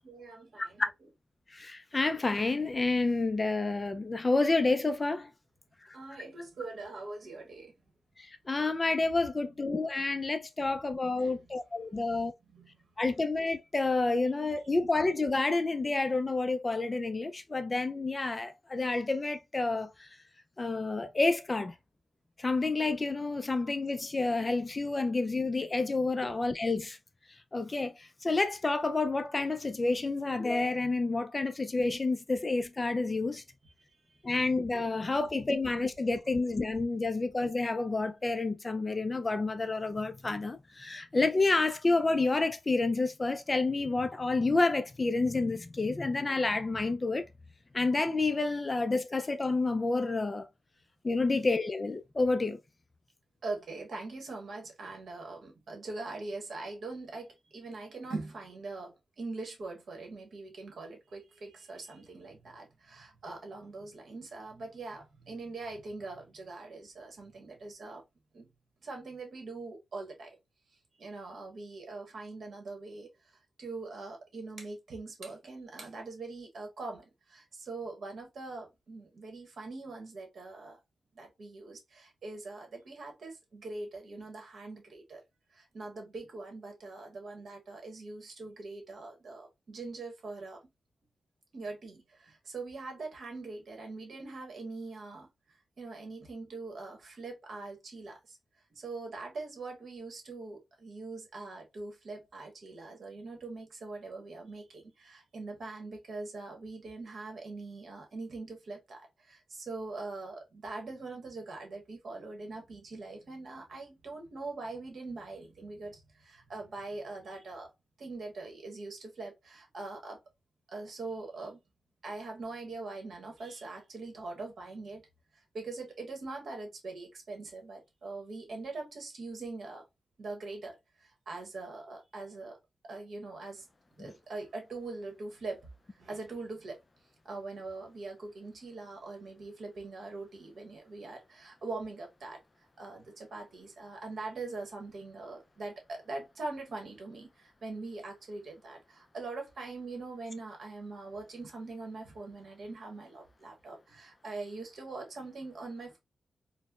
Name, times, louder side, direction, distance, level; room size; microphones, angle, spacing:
voice 1, 0.0-0.8 5.9-7.7 10.2-10.3 10.6-10.8 11.1-11.5 11.9-12.8 26.2-26.3 51.3-51.5 53.4-68.0 68.3-68.5 68.8-70.4 71.0-80.8 81.1-85.2 85.5-90.6 91.5-95.3 95.8-98.4 98.7-117.7 118.0-120.2 120.7-121.6 122.0-125.0 125.5-129.8 130.2-132.6 132.8-133.6 134.0-135.6 135.9-136.8 137.2-142.4 142.8-156.0, right 3 dB, 65° right, 1.2 m, -42 dB
voice 2, 1.5-5.3 8.5-12.3 13.0-19.9 20.6-21.7 22.4-27.0 27.5-27.9 28.2-33.4 34.2-47.3 47.7-50.5 51.0-52.6, left 3 dB, 25° left, 0.3 m, -29 dB
4.1 x 2.0 x 2.3 m
wide cardioid pair, 125°, 0 cm